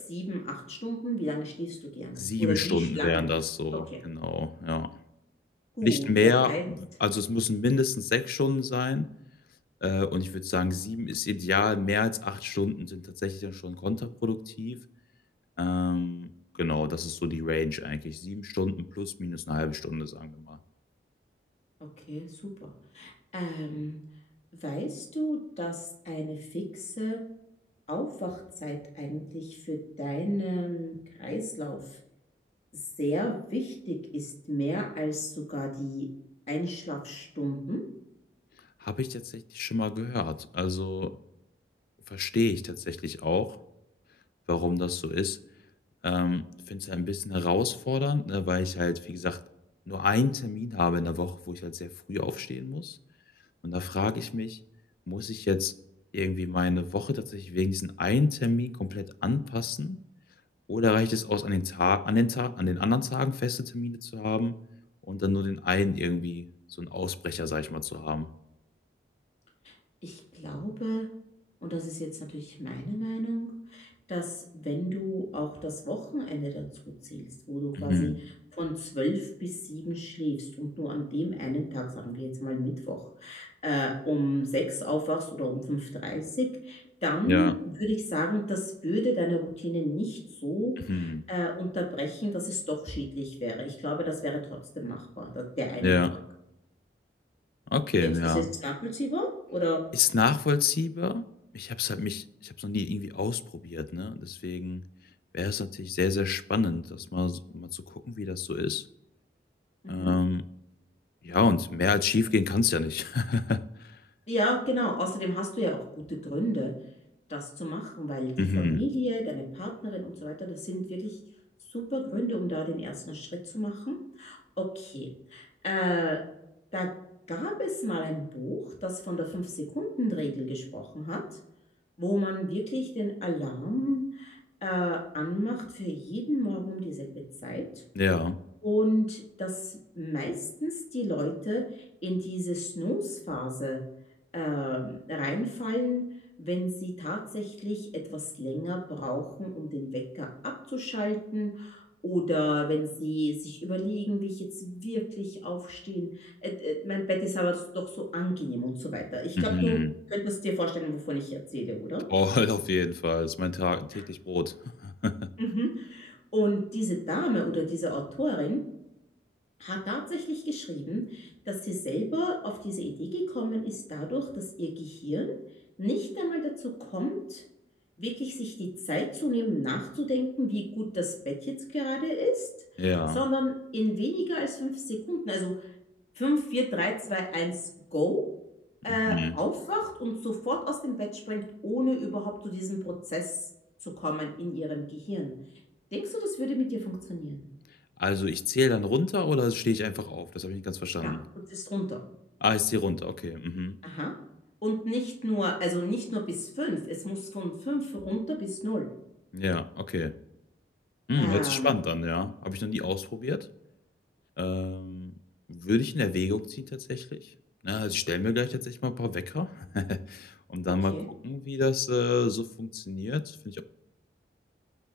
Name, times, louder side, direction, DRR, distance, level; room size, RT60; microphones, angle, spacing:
voice 1, 0.1-3.3 3.9-4.0 5.8-6.1 6.4-6.6 22.1-22.7 22.9-24.0 24.6-25.8 26.0-27.2 27.9-31.8 33.0-36.1 36.5-37.8 69.6-69.7 70.0-71.1 71.6-76.6 77.1-78.1 78.6-87.5 87.8-94.4 94.7-95.9 98.0-99.8 109.8-110.1 114.3-116.7 117.3-121.2 121.7-123.3 123.5-126.2 126.7-126.9 127.3-131.2 132.0-137.1 137.4-137.6 138.6-140.3 140.6-141.6 142.0-143.8 144.3-146.0 146.4-150.3 150.7-157.8 158.1-159.8 160.1-162.0 163.9-164.0 165.4-168.6 169.6-174.3 174.6-175.4 175.8-176.5 176.8-177.4 178.0-182.3 182.8-185.7 186.2-187.5 187.9-188.2 188.8-193.2 194.0-195.3 195.9-197.4 201.0-201.2 201.5-202.0 203.8-204.1 204.6-208.9 211.2-211.7 220.9-221.0, equal, 35° left, 1 dB, 1.6 m, -31 dB
voice 2, 2.2-4.9 5.8-9.1 9.8-14.8 15.6-20.6 38.8-41.1 42.1-43.6 44.5-45.4 46.0-49.4 49.9-53.0 53.6-54.6 55.1-55.7 56.1-60.0 60.7-64.6 65.1-66.5 66.8-68.3 77.8-78.2 87.3-87.5 90.9-91.2 95.8-96.1 97.7-98.5 99.9-101.3 101.5-104.8 105.3-108.8 109.9-110.4 111.2-113.6 118.4-118.8 138.0-138.4 159.4-159.9 162.1-165.1 182.8-183.2 188.9-189.3 198.0-201.2 202.4-203.8 209.3-210.1 211.1-213.5 214.4-215.1 215.5-217.2 217.6-221.0 221.2-223.6, left 4 dB, 55° left, 14 dB, 0.4 m, -28 dB
18.0 x 7.2 x 2.3 m, 0.84 s
head